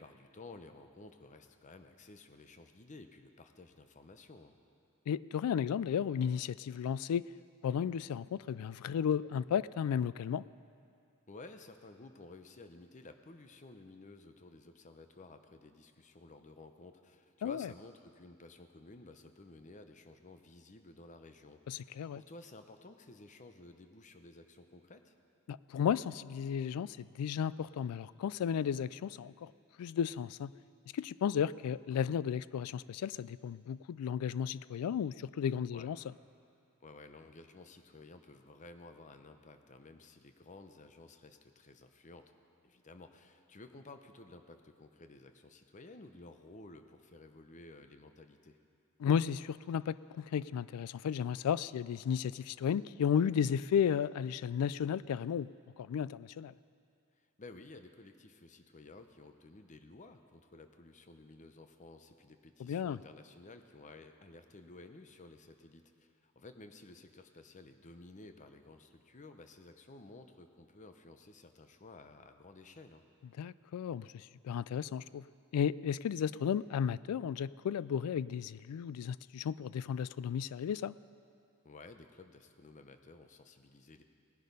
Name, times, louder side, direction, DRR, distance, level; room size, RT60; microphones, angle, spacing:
voice 1, 0.0-4.5 11.3-25.1 35.7-35.9 36.8-42.2 42.6-48.6 57.2-73.0 81.6-84.0, left 2 dB, 35° left, 8 dB, 0.7 m, -54 dB
voice 2, 5.1-7.3 7.6-10.4 17.4-17.7 21.7-22.2 25.5-29.5 29.8-30.5 30.9-36.0 49.0-55.5 55.8-56.5 62.6-63.0 73.4-75.2 75.5-80.9, left 8 dB, 85° left, 19 dB, 0.3 m, -34 dB
18.0 x 10.5 x 5.4 m, 2.6 s
head